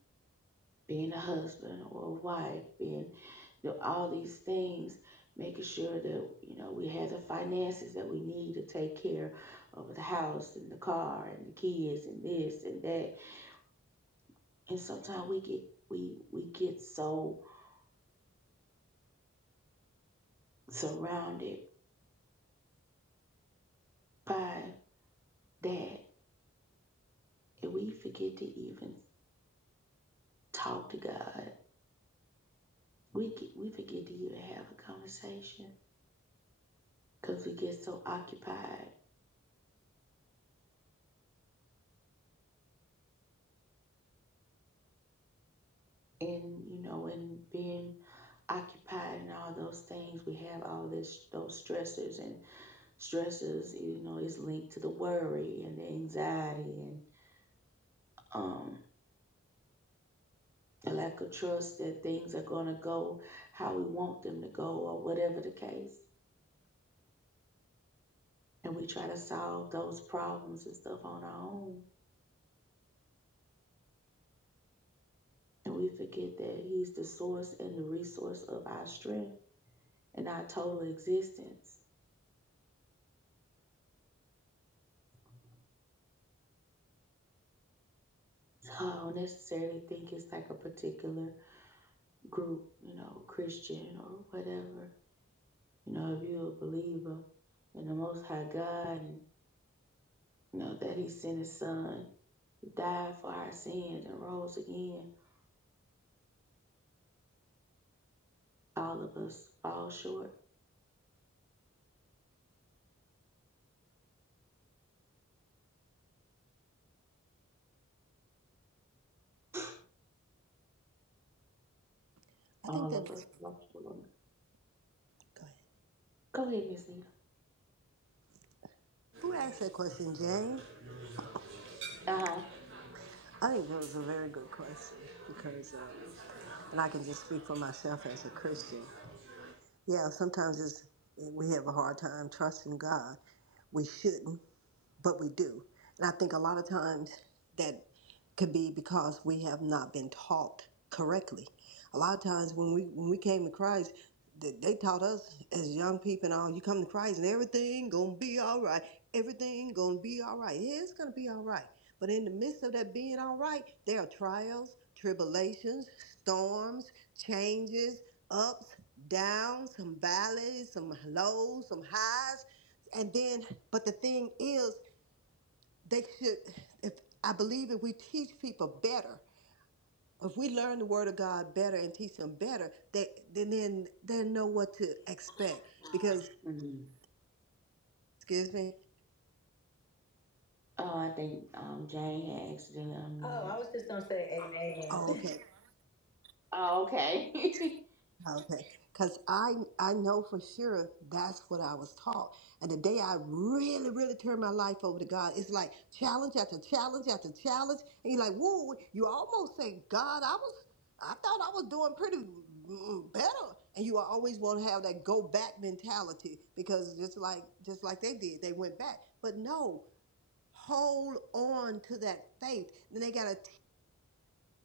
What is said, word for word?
being a husband or a wife, being, you know, all these things, making sure that, you know, we have the finances that we need to take care of the house and the car and the kids and this and that. And sometimes we get we we get so surrounded by that, and we forget to even talk to God. We get, we forget to even have a conversation because we get so occupied. And, you know, in being occupied and all those things, we have all this, those stressors, and stressors, you know, is linked to the worry and the anxiety and um, the lack of trust that things are going to go how we want them to go or whatever the case. And we try to solve those problems and stuff on our own. And we forget that he's the source and the resource of our strength and our total existence. So I don't necessarily think it's like a particular group, you know, Christian or whatever. You know, if you're a believer in the Most High God, and you know that he sent his son, who died for our sins and rose again. All of us fall short. I think All of us fall short. Go ahead. Go ahead, Miss Nita. Who asked that question, Jane? Uh-huh. I think that was a very good question because, um, and I can just speak for myself as a Christian. Yeah, sometimes it's, we have a hard time trusting God. We shouldn't, but we do. And I think a lot of times that could be because we have not been taught correctly. A lot of times when we when we came to Christ, they, they taught us as young people, and all, you come to Christ and everything gonna be all right. Everything gonna be all right. Yeah, it's gonna be all right. But in the midst of that being all right, there are trials, tribulations, storms, changes, ups, downs, some valleys, some lows, some highs. And then, but the thing is, they should, if I believe if we teach people better, if we learn the word of God better and teach them better, they then then they know what to expect. Because, mm-hmm. excuse me? Oh, I think um, Jane had accidentally unmuted. Oh, I was just going to say amen. Oh, okay. Oh, okay. Okay. Because I, I know for sure that's what I was taught. And the day I really, really turned my life over to God, it's like challenge after challenge after challenge. And you're like, whoa, you almost say, God, I was, I thought I was doing pretty better. And you always want to have that go back mentality because just like, just like they did, they went back. But no, hold on to that faith. Then they got to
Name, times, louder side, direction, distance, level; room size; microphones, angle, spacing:
voice 1, 0.9-13.6 14.7-15.6 15.9-17.7 20.7-21.6 24.3-24.7 25.6-26.0 27.6-29.0 30.5-31.5 33.1-35.7 37.2-38.9 46.2-57.0 58.3-58.8 60.8-65.9 68.6-71.8 75.6-79.3 80.1-81.5 88.6-91.8 92.2-94.9 95.9-97.2 97.7-99.2 100.5-102.0 102.6-105.1 108.8-110.3 119.5-119.8 122.7-124.1 126.3-127.1 132.1-132.4 186.4-186.9 190.8-193.5 196.5-197.7, equal, 10° right, 3.4 m, -39 dB
voice 2, 122.7-123.1 125.4-125.5 129.2-130.7 131.2-131.3 132.9-135.1 135.4-136.0 136.7-138.9 139.9-140.9 141.2-143.2 143.7-144.4 145.0-147.2 147.6-147.8 148.4-150.7 150.9-154.1 154.3-161.7 162.0-168.0 168.3-172.4 172.9-174.8 175.9-176.9 177.2-179.2 180.2-185.6 185.9-186.3 188.3-188.7 194.9-195.4 198.2-210.6 211.0-216.4 216.7-219.0 219.2-219.8 220.5-223.6, right 5 dB, 80° right, 0.7 m, -35 dB
sound 1, 129.1-139.5, right 3 dB, 65° right, 6.3 m, -50 dB
voice 3, 185.8-186.2 193.2-195.2, left 1 dB, 20° left, 5.1 m, -39 dB
22.5 x 11.5 x 3.8 m
head